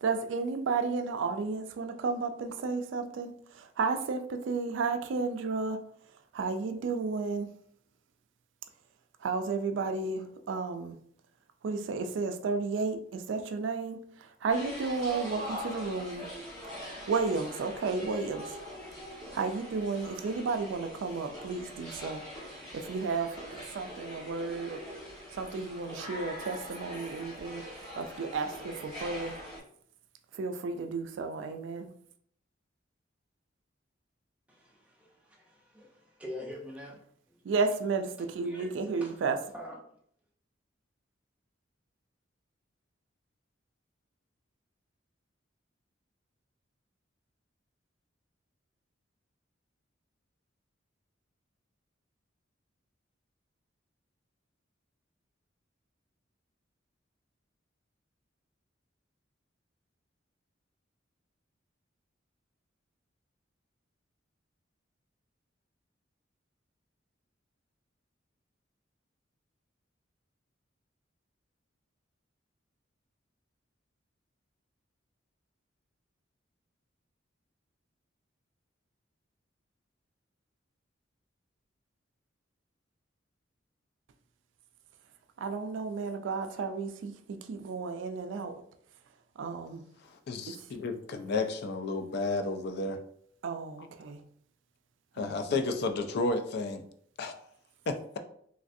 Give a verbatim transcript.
Does anybody in the audience want to come up and say something? Hi, Sympathy. Hi, Kendra. How you doing? How's everybody? Um, what do you say? It says thirty-eight. Is that your name? How you doing? Welcome to the room. Williams. Okay, Williams. How you doing? If anybody want to come up, please do so. If you have something, a word, something you want to share, a testimony, anything, or if you're asking for prayer, feel free to do so. Amen. Can you hear me now? Yes, Minister Keith, we can hear you, Pastor. Uh, I don't know, man of God, Tyrese, he, he keep going in and out. Um, Is your connection a little bad over there? Oh, okay. I think it's a Detroit thing.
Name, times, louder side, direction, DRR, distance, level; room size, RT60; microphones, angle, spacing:
voice 1, 0.0-5.8 6.3-7.5 9.2-11.0 11.6-16.3 17.1-18.5 19.3-22.2 22.7-24.8 25.3-29.3 30.3-31.9 37.4-39.4 85.4-88.5 89.4-89.8 93.4-94.2 95.2-95.4, right 4 dB, 70° right, 7 dB, 0.3 m, -33 dB
sound 1, 14.5-29.6, left 1 dB, 20° left, 1.2 m, -43 dB
voice 2, 34.5-37.0 37.3-37.4 38.4-39.2 39.5-39.8, left 1 dB, 5° right, -2 dB, 0.6 m, -45 dB
voice 3, 90.3-93.0 95.2-96.8 97.2-97.5 97.9-98.2, left 3 dB, 55° left, 7 dB, 0.3 m, -32 dB
3.2 x 2.4 x 2.6 m, 0.64 s
head